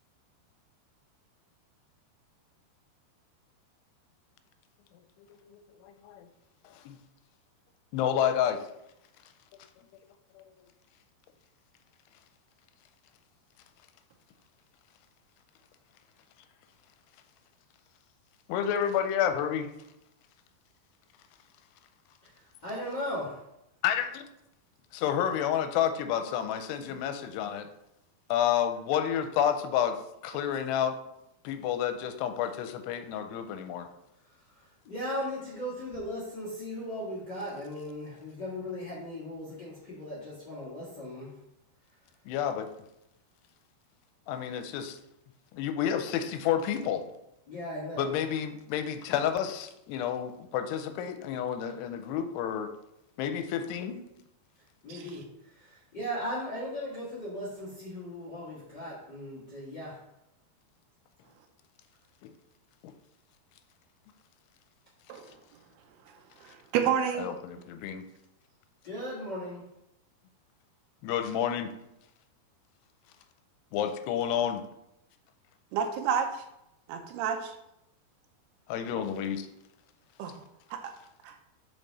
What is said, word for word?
No light eyes. Where's everybody at, Herbie? I don't know. I don't. So Herbie, I want to talk to you about something. I sent you a message on it. Uh, what are your thoughts about clearing out people that just don't participate in our group anymore? Yeah, I'll need to go through the list and see who all we've got. I mean, we've never really had any rules against people that just want to listen. Yeah, but I mean, it's just you, we have sixty-four people. Yeah, I know. But maybe maybe ten of us, you know, participate, you know, in the in the group, or maybe fifteen. Maybe. Yeah, I'm I'm gonna go through the list and see who all we've got, and uh, yeah. Good morning. I open it, being. Good morning. Good morning. What's going on? Not too much. Not too much. How you doing, Louise? Oh,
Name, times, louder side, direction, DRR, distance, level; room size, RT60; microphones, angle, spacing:
voice 1, 5.4-6.3 6.9-7.0 7.9-8.6 10.4-10.5 18.5-19.7 23.8-24.2 24.9-27.7 28.3-30.0 30.2-31.0 31.4-33.9 42.3-42.7 44.3-45.0 45.5-47.0 48.0-52.7 53.2-54.0 62.2-62.3 62.8-62.9 67.2-68.0 71.0-71.7 73.7-74.6 78.7-79.5, left 9 dB, 90° left, 8 dB, 2.7 m, -30 dB
voice 2, 22.6-23.4 34.5-41.3 47.5-48.1 54.8-60.0 68.8-69.6, equal, 45° left, -7 dB, 1.5 m, -37 dB
voice 3, 66.4-67.3 67.6-67.7 75.7-76.4 76.9-77.5 80.2-80.3 80.7-80.9 81.2-81.3, right 7 dB, 80° right, 4 dB, 2.7 m, -30 dB
6.1 x 5.3 x 4.1 m, 0.83 s
omnidirectional pair, 4.8 m